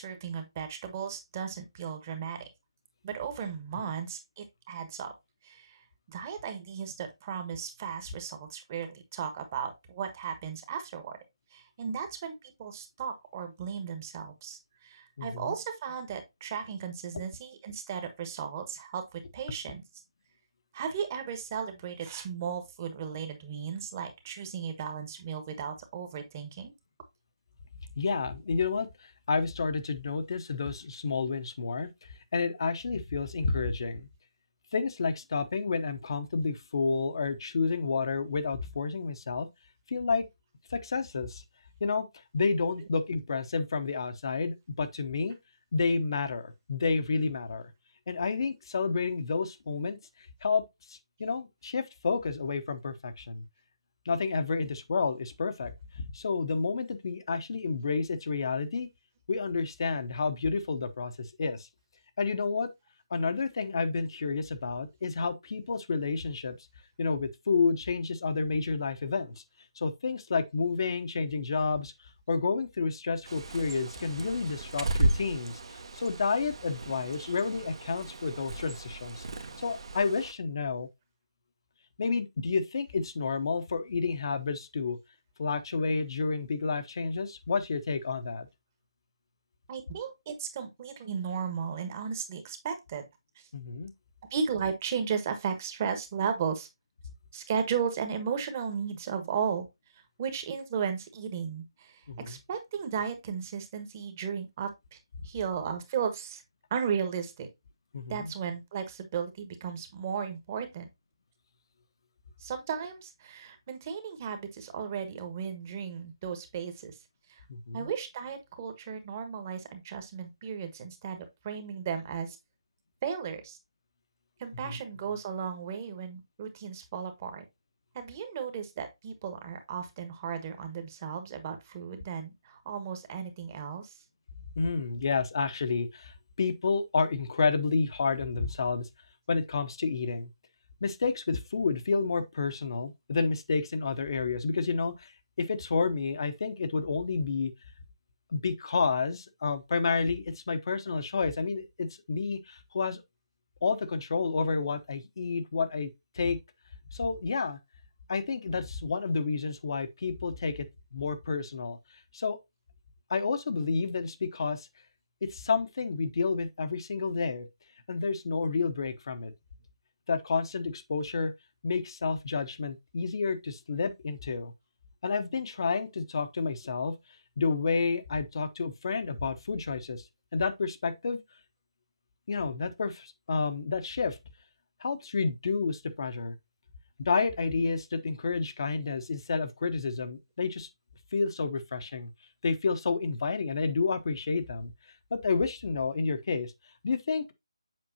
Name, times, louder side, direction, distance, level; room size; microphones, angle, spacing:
voice 1, 0.0-2.5 3.0-5.1 5.4-5.8 6.1-11.2 11.5-19.8 20.7-26.7 77.2-77.3 89.7-93.1 93.3-93.5 94.3-96.7 97.3-99.7 99.9-105.0 105.2-106.4 106.7-107.5 108.1-110.9 112.4-117.0 117.3-117.4 117.7-122.4 123.0-123.6 124.4-127.4 127.9-134.0, right 7 dB, 25° right, 1.3 m, -35 dB
voice 2, 15.2-15.6 28.0-31.9 32.3-34.1 34.7-39.5 39.9-40.2 40.7-41.4 41.8-42.0 42.3-45.4 45.7-47.7 48.1-50.0 50.4-50.6 50.9-53.4 54.0-58.9 59.3-61.7 62.2-62.7 63.1-66.6 67.0-69.3 69.8-71.9 72.3-75.6 75.9-79.2 79.6-80.9 82.0-85.0 85.4-88.5 93.5-93.9 102.1-102.4 107.9-108.3 117.5-117.9 124.6-124.8 134.6-138.9 139.3-140.3 140.8-145.1 145.4-147.5 148.3-153.0 153.6-155.9 156.2-156.4 156.9-157.6 158.1-160.7 160.9-161.8 162.1-162.4 163.1-164.7 165.2-167.5 167.9-169.3 170.1-171.3 171.6-174.5 175.0-176.9 177.4-180.0 180.3-181.2 182.3-184.2 184.8-186.4 187.0-190.7 191.1-192.1 192.4-194.7 195.1-196.5 196.8-197.2, left 4 dB, 50° left, 1.0 m, -30 dB
Bird, 73.2-80.3, right 1 dB, 55° right, 1.2 m, -34 dB
7.7 x 5.3 x 2.7 m
figure-of-eight pair, 160°, 3 cm